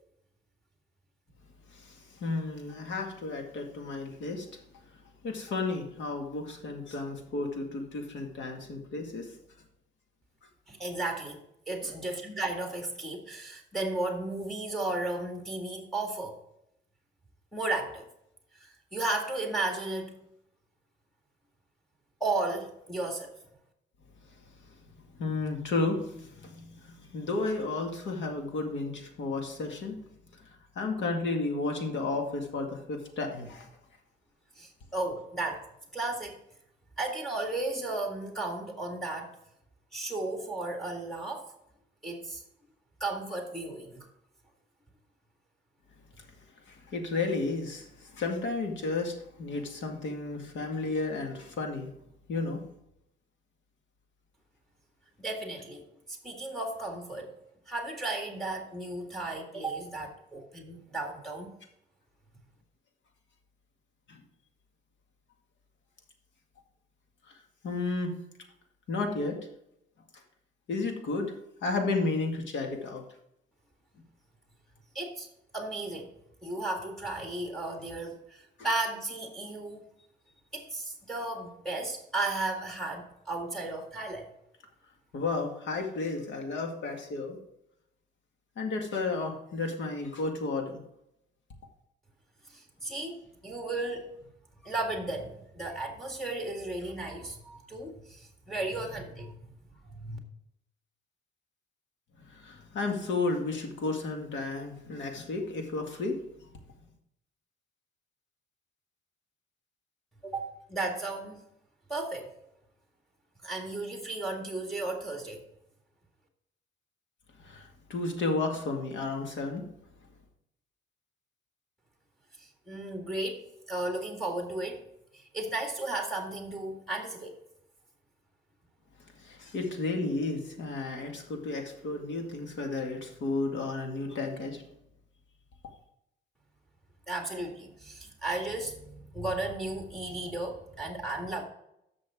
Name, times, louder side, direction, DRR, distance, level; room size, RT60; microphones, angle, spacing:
voice 1, 1.7-4.5 5.2-9.4 25.1-30.0 30.3-30.4 30.8-33.7 46.7-51.9 52.3-52.6 64.1-64.2 67.3-67.4 67.6-68.1 68.9-69.4 70.7-71.3 71.6-73.0 85.1-87.4 88.6-90.8 102.2-106.7 117.4-119.7 129.0-134.6, left 3 dB, 70° left, 3 dB, 2.0 m, -33 dB
voice 2, 10.7-16.4 17.5-18.1 18.6-20.2 22.2-23.3 34.6-35.7 35.9-36.4 37.0-39.3 39.9-41.5 42.0-42.4 43.0-44.1 55.2-57.3 57.7-61.5 74.9-75.3 75.5-76.1 76.4-79.8 80.5-84.3 92.5-94.1 94.6-99.5 99.9-100.2 110.2-111.4 111.9-112.3 113.4-115.4 122.4-124.8 125.1-127.4 137.1-141.5, right 2 dB, ahead, 2 dB, 1.9 m, -34 dB
11.0 x 6.7 x 3.6 m, 0.79 s
cardioid pair, 90°, 20 cm